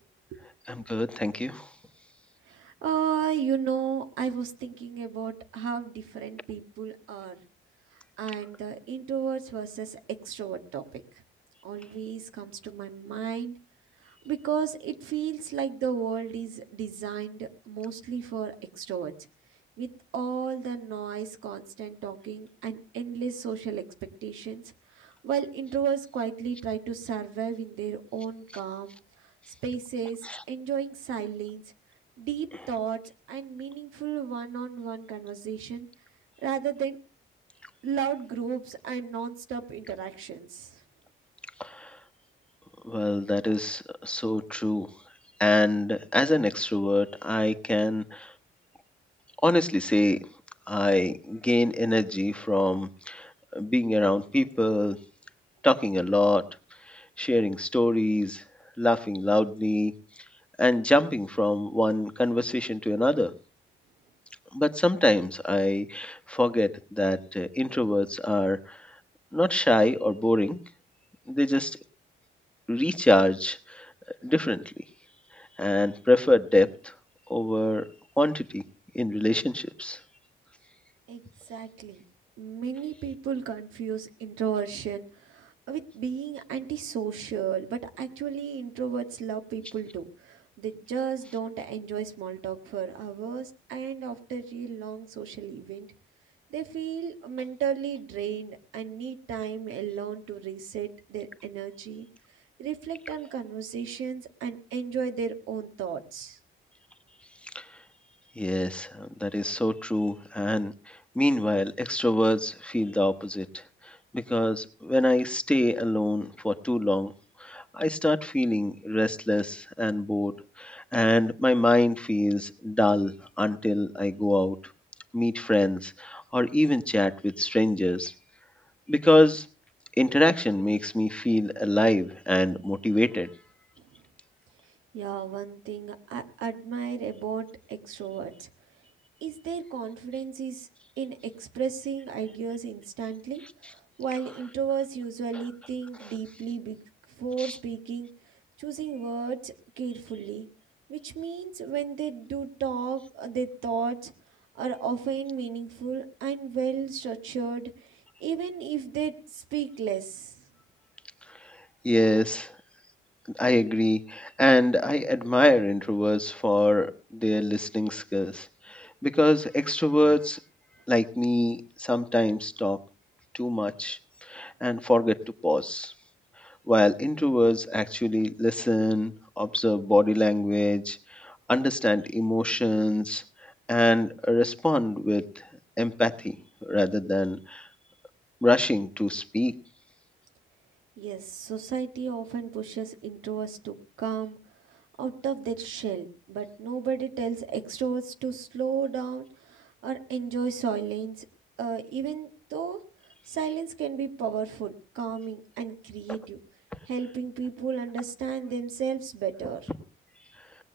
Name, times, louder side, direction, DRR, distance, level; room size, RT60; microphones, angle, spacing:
voice 1, 0.7-1.6 30.2-30.4 41.6-41.9 42.8-44.9 45.4-48.3 49.4-50.2 50.7-55.0 55.6-56.4 56.9-58.4 58.8-59.9 60.6-63.3 64.5-68.8 69.3-70.6 71.3-71.8 72.7-73.9 74.2-74.7 75.6-76.9 77.3-77.8 78.2-78.6 78.9-80.0 107.5-107.6 108.4-110.7 111.1-113.6 114.1-117.1 117.4-124.6 125.1-128.1 128.9-129.4 130.0-133.3 146.0-146.1 147.4-147.6 161.8-162.5 163.3-170.4 170.9-172.8 173.4-175.1 175.4-175.9 176.7-183.2 183.7-185.5 185.8-186.3 186.6-187.7 188.4-189.5, left 1 dB, 5° left, 8 dB, 1.3 m, -25 dB
voice 2, 2.5-7.4 8.2-10.0 10.2-10.8 11.6-13.5 14.3-19.1 19.8-23.8 24.2-24.6 25.0-28.9 29.6-30.2 30.5-31.6 32.2-33.0 33.3-35.9 36.4-37.0 37.8-40.7 81.1-81.2 81.5-82.0 82.4-95.9 96.5-102.1 102.6-106.4 134.9-138.5 139.2-140.7 141.0-143.4 144.0-146.8 147.2-148.1 148.6-150.5 150.9-154.1 154.6-157.7 158.2-160.3 191.0-194.4 195.0-201.2 201.6-202.8 203.3-206.4 206.9-209.7, right 7 dB, 90° right, 7 dB, 1.8 m, -33 dB
19.0 x 7.1 x 7.9 m, 0.38 s
cardioid pair, 90°, 20 cm